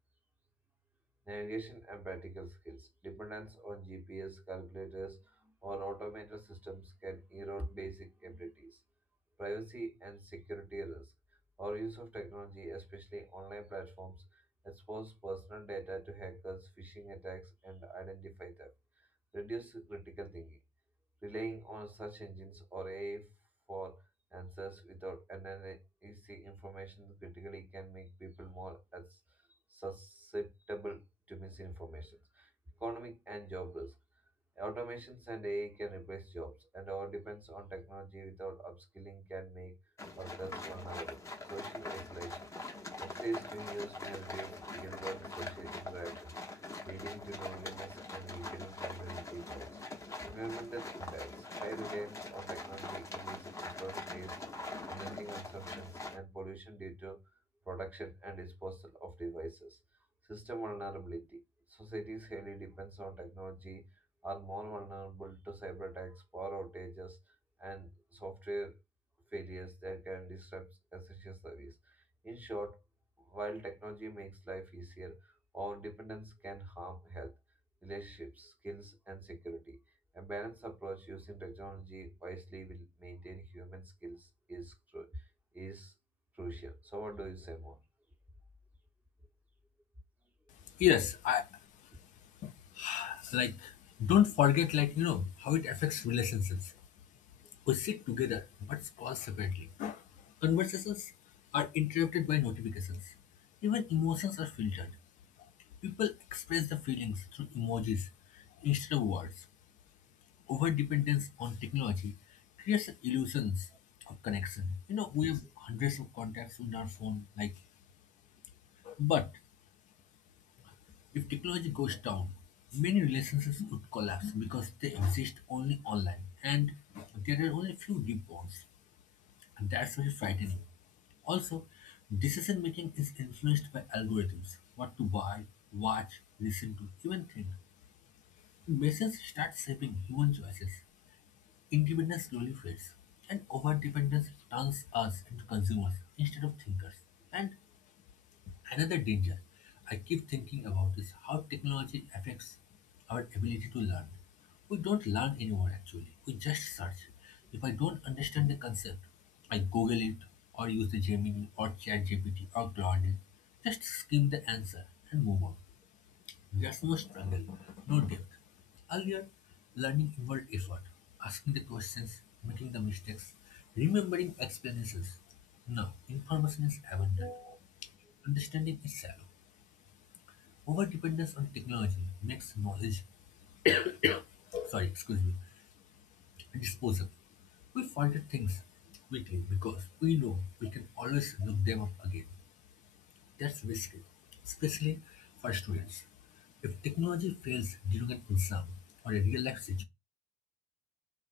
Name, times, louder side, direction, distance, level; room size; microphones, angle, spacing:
voice 1, 1.3-8.8 9.4-11.1 11.6-19.1 19.3-20.6 21.2-23.3 23.7-24.0 24.3-29.2 29.5-32.5 32.8-34.0 34.6-39.8 40.2-49.8 50.2-57.2 57.7-59.8 60.2-61.4 61.7-63.9 64.2-68.8 69.3-72.8 73.2-77.3 77.8-79.8 80.1-85.3 85.5-85.9 86.3-87.8 177.2-177.6, right 2 dB, 10° right, 0.9 m, -44 dB
sound 1, 40.0-56.2, left 2 dB, 20° left, 0.8 m, -44 dB
voice 2, 90.7-91.6 92.4-96.7 97.7-100.0 100.4-101.1 101.5-103.1 103.6-105.0 105.4-105.5 105.8-109.5 110.5-113.7 114.1-117.5 118.8-119.3 120.6-120.7 121.1-122.3 122.7-128.6 129.6-130.6 131.2-135.5 135.7-137.6 138.7-140.8 141.7-142.9 143.2-147.0 147.3-147.6 148.6-152.6 153.1-154.1 154.7-159.0 159.5-160.2 160.5-163.2 163.6-165.6 166.5-168.2 168.9-169.3 169.7-170.8 171.2-175.1 175.7-177.2 178.2-179.2 180.7-183.0 183.6-184.2 184.5-185.4 186.5-187.1 187.7-188.6 189.1-192.3 193.4-194.0 194.4-196.0 196.6-198.8 199.0-199.8, left 9 dB, 60° left, 0.5 m, -34 dB
2.5 x 2.1 x 2.4 m
hypercardioid pair, 60°, 15 cm